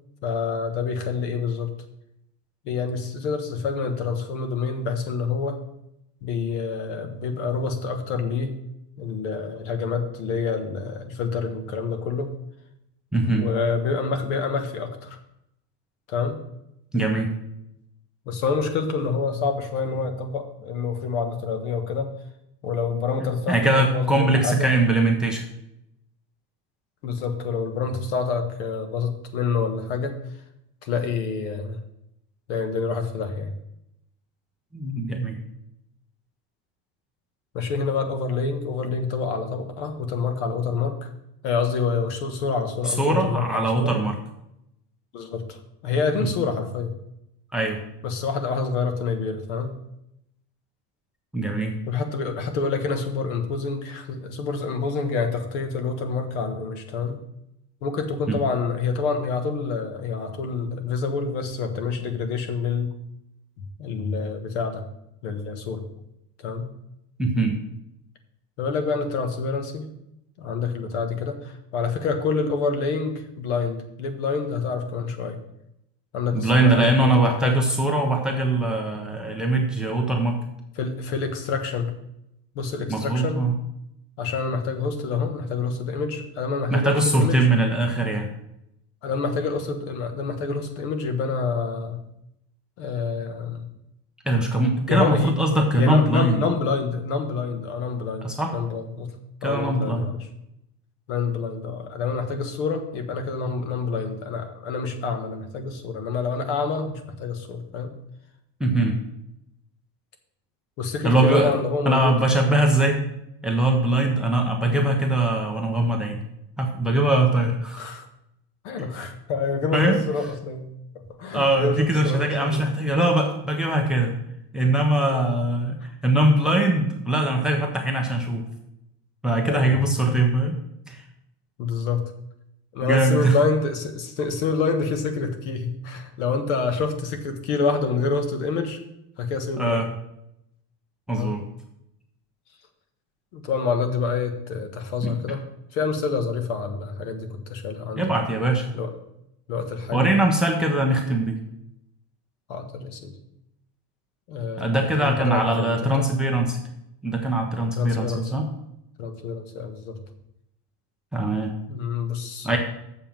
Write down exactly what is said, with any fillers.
فده بيخلي ايه بالظبط، يعني بس تقدر تستفاد من الترانسفورم دومين بحيث ان هو بي بيبقى روبست اكتر للهجمات اللي هي الفلترنج والكلام ده كله، مهم. وبيبقى مخ بيبقى مخفي اكتر. تمام. جميل. بس هو مشكلته ان هو صعب شويه ان هو يطبق، لانه في معادلات رياضيه وكده، ولو البارامترز يعني بتاعتك كده باظت كومبلكس ولا حاجه. كامبلمنتيشن. بالظبط، ولو البارامترز بتاعتك باظت منه ولا حاجه، تلاقي تلاقي الدنيا راحت في داهيه يعني. جميل. ماشي. هنا بقى الاوفرلاينج، اوفرلاينج طبقه على طبقه، ووتر مارك على ووتر مارك، آه، قصدي وش- صوره على صوره، قصدي ووتر صورة مارك على على ووتر صوره. مارك. بالظبط. هي اتنين صوره حرفيا، ايوه. بس واحده واحده صغيره والتانيه كبيره. فاهم. جميل. وحتى بيقول حتى بيقول لك هنا سوبر امبوزنج. سوبر امبوزنج يعني تغطيه الووتر مارك على الايمج. تمام. ممكن تكون مم. طبعا، هي طبعا هي على طول هي على طول فيزابل، بس ما بتعملش ديجراديشن للبتاع ده، للصوره. تمام. مهم. بيقول لك بقى ان الترانسبيرنسي عندك البتاع دي كده. وعلى فكره كل الاوفرلاينج بلايند. ليه بلايند؟ هتعرف كمان شويه. عندك بلايند السماء لانه انا بحتاج الصورة وبحتاج الايمج ووتر مارك. في ال في الاكستراكشن. بص مظبوط الاكستراكشن، اه. عشان انا محتاج هوست ده اهو، محتاج الهوست ده ايمج. انا محتاج محتاج الهوست الصورتين ايمج. من الاخر يعني. انا محتاج الهوست ده محتاج الهوست ايمج، يبقى انا آه، ايه ده مش كم... كده كمان المفروض ايه. قصدك هي نون نون بلايند. نون بلايند نون بلايند اه نون بلايند نون صح. بلايند اه كده نون نون بلايند بلايند. معلش. نون بلايند اه لو انا محتاج الصوره، يبقى انا كده نون بلايند. انا انا مش اعمى، انا محتاج الصوره. انما لو انا اعمى مش محتاج الصوره. فاهم. مهم. اللي هو والسيكريت بي... طبعا اللي هو انا موجود. بشبهها ازاي، اللي هو البلايند انا بجيبها كده وانا مغمض عيني، عارف؟ بجيبها طيب. ايوه كده مفيش فاهم. صوره اصلا. اه كده دي مفيش كده مش صوره محتاج، انا مش اصلا. محتاجه، لا ب- بجيبها كده. انما النون بلايند لا، ده أنا محتاج افتح عيني عشان اشوف، فكده هجيب ايوه الصورتين. فاهم. بالظبط. ما هو السيمي جامد. بلايند، السيمي بلايند فيه سيكريت كي. لو انت شفت سيكريت كي لوحده من غير هوستد ايمج، فكده سيمي بلايند. اه مظبوط. طبعا المعادلات دي بقى ايه، ت- تحفظها كده. في أمثلة ظريفة على الحاجات دي كنت شايلها عندي ابعت يا باشا، لو- لوقت الحاجة. ورينا مثال كده نختم بيه. حاضر يا سيدي. ده أه كده كان هنتكلم على في الترانسبيرنسي. ده كان على الترانسبيرنسي الترانسبيرنسي. صح؟ ترانسبيرنسي بالظبط. تمام. مم، بص. أي.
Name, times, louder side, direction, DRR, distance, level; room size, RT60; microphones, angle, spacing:
voice 1, 0.2-1.7 2.6-5.6 6.2-8.6 9.0-12.3 13.3-15.2 16.1-16.4 18.3-22.1 22.6-24.7 27.0-30.2 30.8-31.8 32.5-33.5 37.5-41.1 41.4-43.9 45.1-46.9 48.0-49.7 51.9-57.2 57.8-62.9 63.8-64.9 65.2-65.8 66.4-66.7 68.6-69.9 70.4-75.4 76.1-77.7 80.8-81.9 82.5-83.4 84.2-87.5 89.0-92.0 92.8-93.7 94.9-95.3 95.8-99.1 99.4-100.2 101.1-107.9 110.8-112.2 117.8-118.1 118.6-120.7 121.2-122.6 125.1-125.4 129.4-129.8 131.6-132.0 132.7-138.8 139.2-139.9 141.1-141.4 143.3-145.4 145.7-148.1 148.7-148.9 149.5-150.1 152.5-153.1 154.3-154.7 155.0-156.1 157.8-158.3 159.0-160.0 161.7-162.6, left 5 dB, 75° left, 7 dB, 1.5 m, -27 dB
voice 2, 13.1-13.5 16.9-17.3 23.5-25.4 34.7-35.4 42.9-44.2 46.2-46.3 47.5-47.8 51.3-51.8 58.3-58.4 67.2-67.6 76.3-80.4 82.9-83.5 86.7-88.3 94.3-96.4 98.2-98.6 99.4-100.1 108.6-109.0 111.0-111.5 111.9-113.0 113.4-116.2 116.6-117.8 119.7-120.0 121.3-124.1 124.5-125.8 126.0-128.4 129.2-130.6 130.9-131.0 132.8-133.4 139.6-139.9 141.1-141.5 145.0-145.1 148.0-148.7 149.9-151.4 154.6-156.6 157.0-158.4 161.1-161.5 162.4-162.6, right 1 dB, ahead, 2 dB, 0.6 m, -21 dB
7.1 x 5.4 x 7.4 m, 0.81 s
cardioid pair, 175°, 36 cm